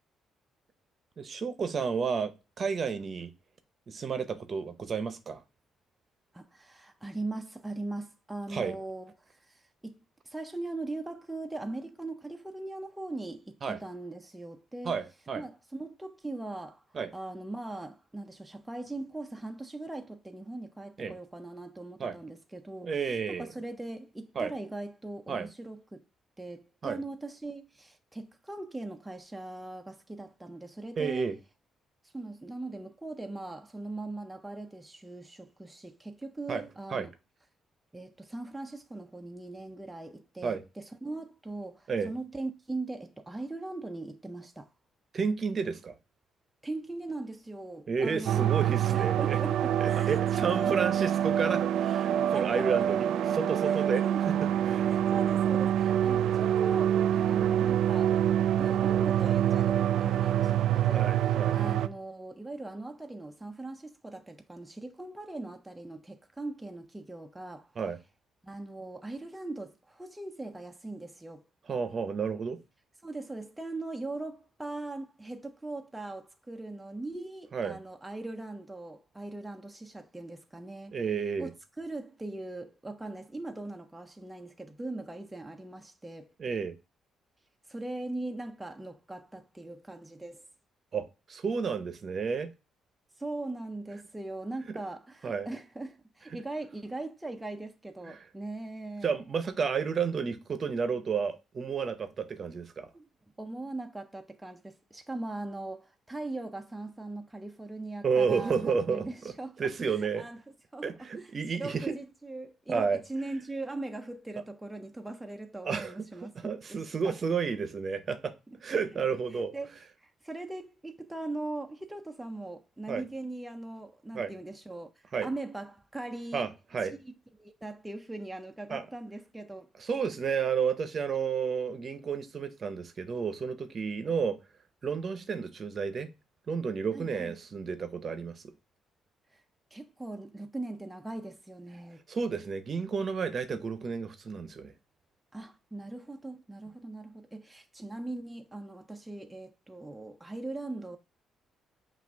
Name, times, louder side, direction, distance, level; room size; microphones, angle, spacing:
voice 1, 1.2-3.3 3.9-5.4 8.5-8.8 13.6-13.8 14.8-15.4 16.9-17.1 21.0-21.1 22.0-22.2 22.8-23.5 24.3-24.5 25.3-25.5 26.8-27.0 31.0-31.4 36.5-36.6 36.9-37.1 40.4-40.6 41.9-42.1 45.1-46.0 47.9-49.4 50.0-54.9 60.9-61.6 67.8-68.0 71.7-72.6 77.5-77.8 80.9-81.5 86.4-86.7 90.9-92.5 94.7-94.8 95.2-95.5 98.0-98.2 99.0-102.9 108.0-109.1 109.6-110.3 110.8-112.0 112.7-113.0 115.6-118.3 118.6-119.5 122.9-123.0 124.1-124.3 125.1-125.3 126.3-126.9 128.7-128.8 129.8-134.4 134.8-136.1 136.5-138.4 142.1-144.7, right 5 dB, 45° right, 0.7 m, -31 dB
voice 2, 6.3-10.0 10.2-14.9 15.4-16.8 17.1-26.0 26.4-31.3 32.0-37.1 37.9-44.7 46.6-48.5 48.9-50.8 52.3-52.9 53.6-54.2 54.8-58.2 58.5-67.7 68.4-71.4 73.0-81.0 81.4-86.3 87.7-90.4 93.2-99.1 102.9-103.1 103.4-110.4 110.7-117.2 119.3-126.5 126.9-127.0 127.4-129.7 136.9-137.4 139.3-139.4 139.7-142.0 145.3-151.0, right 2 dB, 10° right, 0.5 m, -40 dB
sound 1, 48.3-61.9, right 10 dB, 75° right, 0.3 m, -26 dB
5.8 x 2.4 x 3.4 m
cardioid pair, 90°, 0 cm